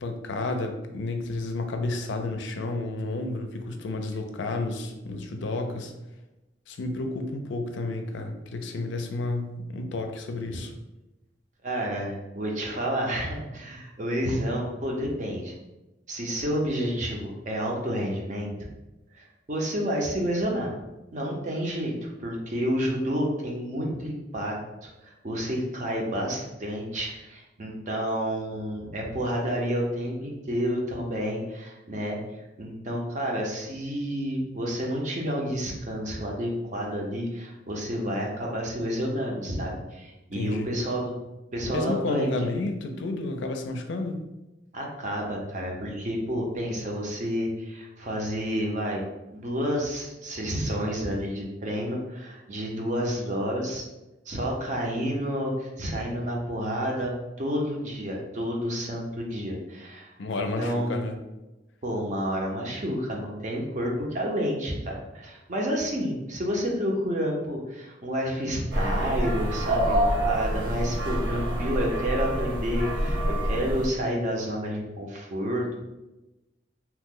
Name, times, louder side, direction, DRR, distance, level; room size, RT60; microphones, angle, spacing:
voice 1, 0.0-5.9 6.7-10.7 40.3-40.7 41.7-44.2 60.2-61.2, left 2 dB, 75° left, 5 dB, 0.4 m, -31 dB
voice 2, 11.6-15.5 16.1-18.5 19.1-20.7 21.1-24.6 24.8-32.2 32.6-41.2 41.5-42.5 44.7-49.0 49.3-53.8 54.3-57.1 57.4-60.1 60.4-61.0 61.8-75.6, equal, 40° right, -1 dB, 0.6 m, -30 dB
sound 1, 68.7-73.9, equal, 80° right, 0.9 m, -27 dB
2.9 x 2.1 x 3.6 m, 1.0 s
head